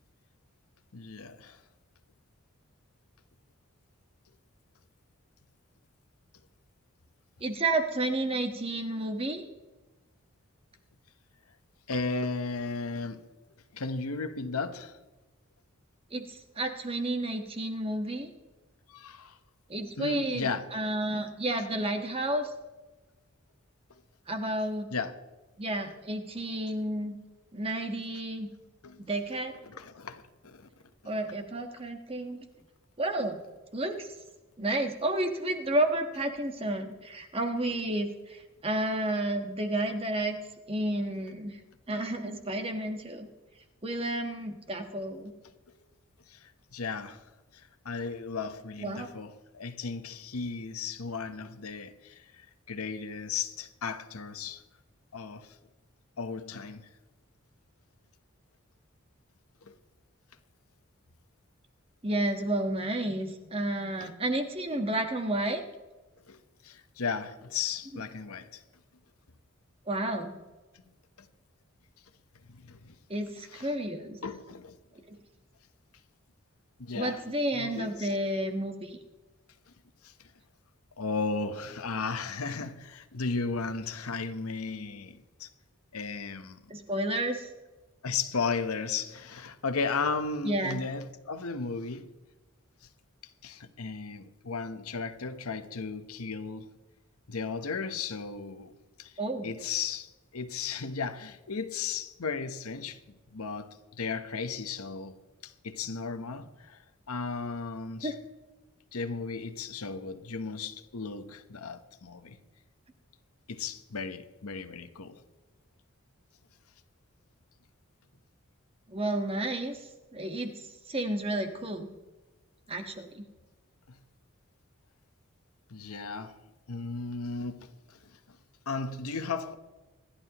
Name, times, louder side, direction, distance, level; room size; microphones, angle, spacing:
voice 1, 0.9-1.6 11.9-13.2 13.7-15.0 18.9-19.4 20.0-20.7 21.1-21.2 24.9-25.2 28.8-29.0 29.6-30.7 46.3-47.2 47.5-54.6 55.1-55.6 56.2-56.9 59.7-59.8 64.0-64.1 66.3-68.6 72.5-73.0 73.5-73.7 74.2-74.8 76.8-77.2 77.5-78.1 80.0-80.3 81.0-85.5 85.9-86.7 88.0-92.1 93.2-96.7 97.3-99.1 99.4-108.1 108.9-112.4 113.5-115.2 123.9-124.0 125.7-126.4 126.7-128.4 128.7-129.6, left 4 dB, 85° left, 1.0 m, -35 dB
voice 2, 7.4-9.4 16.1-18.3 19.7-22.5 24.3-24.9 25.6-27.2 27.5-28.5 29.0-29.5 31.0-32.4 33.0-33.4 33.7-34.1 34.6-40.4 40.7-41.6 41.9-43.3 43.8-45.3 48.8-49.1 62.0-65.6 67.9-68.0 69.9-70.3 73.1-74.2 75.1-75.2 76.9-79.0 86.7-87.5 90.4-90.8 99.2-99.5 108.0-108.2 118.9-121.9 122.7-123.2, right 1 dB, 25° right, 1.3 m, -31 dB
27.0 x 11.5 x 3.0 m
head